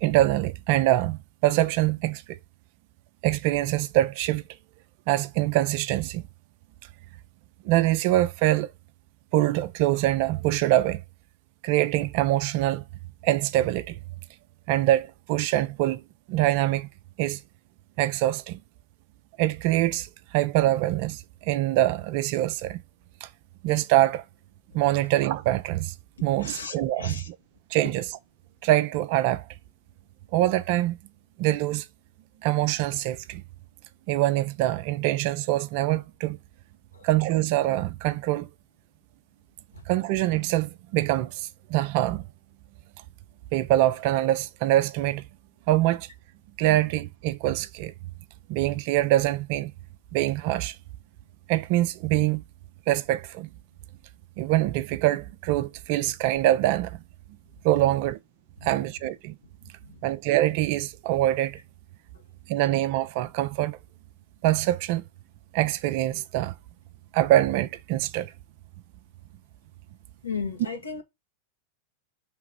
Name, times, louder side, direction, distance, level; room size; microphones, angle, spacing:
voice 1, 0.0-2.4 3.2-4.5 5.1-6.3 7.6-8.7 9.3-11.0 11.6-12.8 13.2-14.0 14.7-16.0 16.3-16.9 17.2-17.4 18.0-18.6 19.4-22.8 23.2-23.3 23.6-24.2 24.7-25.9 26.2-27.4 27.7-28.2 28.6-29.5 30.3-31.0 31.4-31.9 32.4-33.4 34.1-36.4 37.0-38.5 39.9-42.2 43.5-45.3 45.7-46.1 46.6-47.9 48.5-49.7 50.1-50.8 51.5-52.4 52.9-53.5 54.4-57.0 57.6-58.2 58.6-59.4 60.0-61.6 62.5-63.8 64.4-65.0 65.5-66.5 67.1-68.3, right 15 dB, 45° right, 0.5 m, -24 dB
voice 2, 26.4-27.3 36.9-37.1 58.6-58.7 70.2-71.0, left 5 dB, 75° left, 1.5 m, -35 dB
5.8 x 3.4 x 4.7 m
figure-of-eight pair, 90°, 0 cm